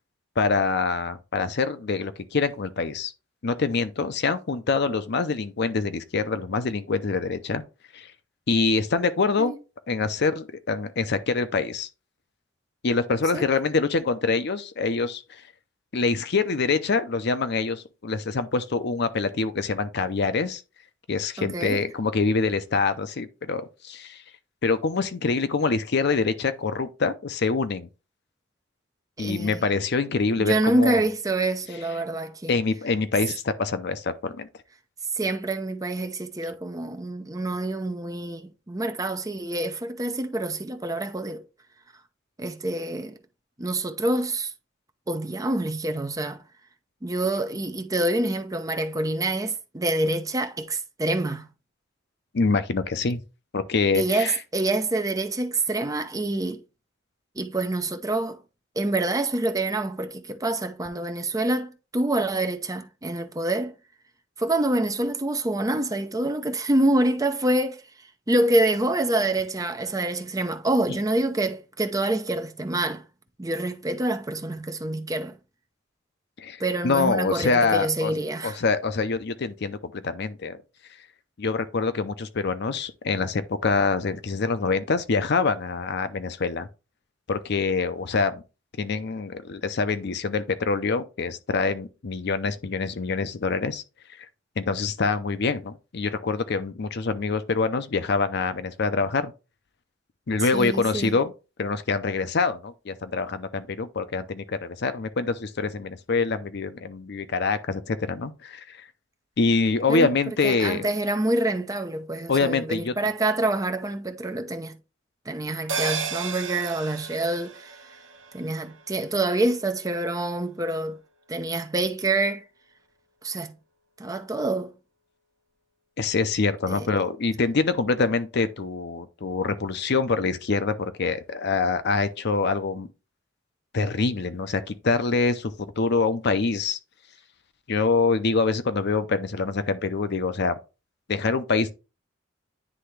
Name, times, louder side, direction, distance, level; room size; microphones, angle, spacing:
voice 1, 0.4-3.1 3.4-7.6 7.9-8.1 8.5-9.5 9.9-11.9 12.8-15.4 15.9-20.6 21.1-24.2 24.6-27.9 29.2-31.0 32.5-34.5 52.3-53.2 53.5-54.4 76.4-78.1 78.4-80.6 81.4-86.7 87.3-88.4 88.8-93.8 94.6-99.3 100.3-101.3 101.6-108.9 109.4-110.9 112.3-112.9 126.0-132.9 133.7-136.8 137.7-140.5 141.1-141.7, left 4 dB, 60° left, 0.6 m, -25 dB
voice 2, 21.4-21.8 29.2-29.6 30.4-32.5 35.1-41.4 42.4-43.2 43.6-44.5 45.1-46.4 47.0-51.5 53.9-56.6 57.4-58.4 58.8-63.7 64.4-67.8 68.3-73.0 73.4-75.4 76.6-78.6 100.5-101.2 109.9-110.1 110.4-114.8 115.3-117.7 118.3-121.0 121.3-122.4 123.2-123.5 124.0-124.7 126.7-126.9, right 2 dB, 20° right, 0.6 m, -26 dB
sound 1, 115.7-120.4 120.7-120.8, right 5 dB, 65° right, 1.0 m, -35 dB
9.8 x 3.4 x 3.2 m
head